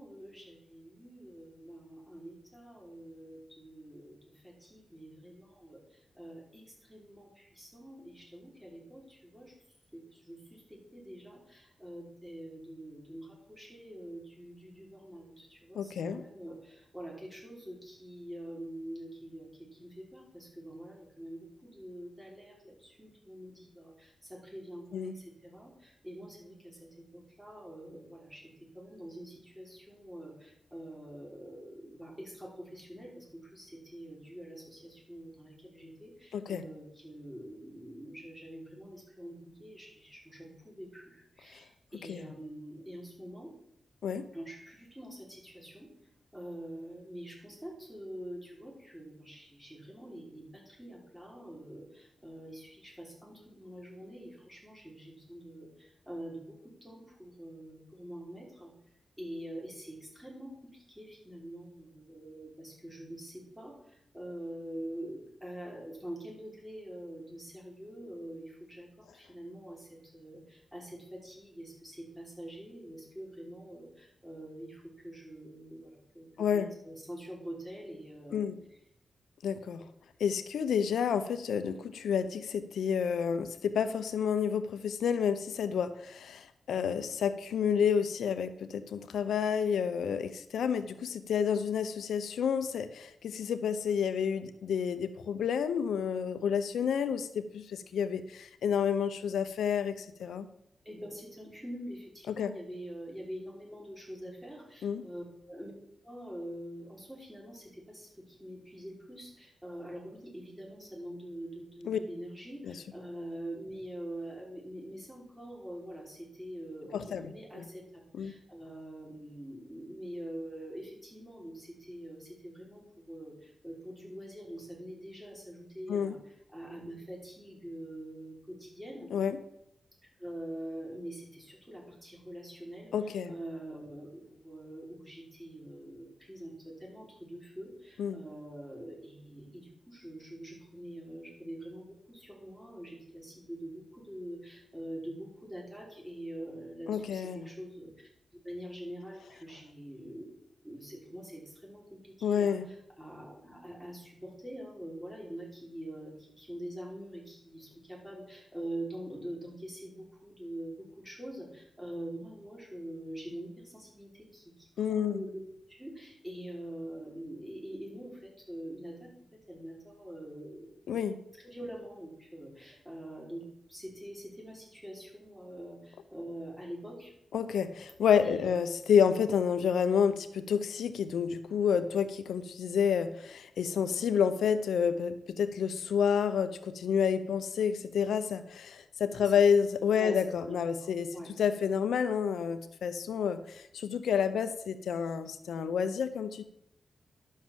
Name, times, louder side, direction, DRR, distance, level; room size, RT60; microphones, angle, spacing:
voice 1, 0.0-9.5 9.9-43.5 44.3-45.9 46.3-58.7 59.2-68.9 69.1-78.5 100.8-105.7 106.0-117.8 118.2-129.1 130.2-148.1 148.4-150.3 150.6-165.4 165.7-169.1 169.5-170.7 171.4-173.4 173.7-177.1 178.2-178.6 189.2-189.4 189.9-191.3, right 1 dB, 5° right, -2 dB, 5.3 m, -45 dB
voice 2, 15.7-16.2 24.9-25.1 36.3-36.6 42.1-42.3 44.0-44.3 76.4-76.7 78.3-78.6 79.4-79.9 80.2-100.5 102.3-102.5 104.8-105.0 111.9-112.0 116.9-117.7 118.1-118.3 125.9-126.1 129.1-129.4 132.9-133.3 138.0-138.2 146.9-147.5 152.2-152.7 164.8-165.2 170.9-171.2 177.3-196.4, left 7 dB, 90° left, 12 dB, 0.6 m, -29 dB
11.5 x 6.5 x 7.3 m, 0.77 s
cardioid pair, 60°, 0 cm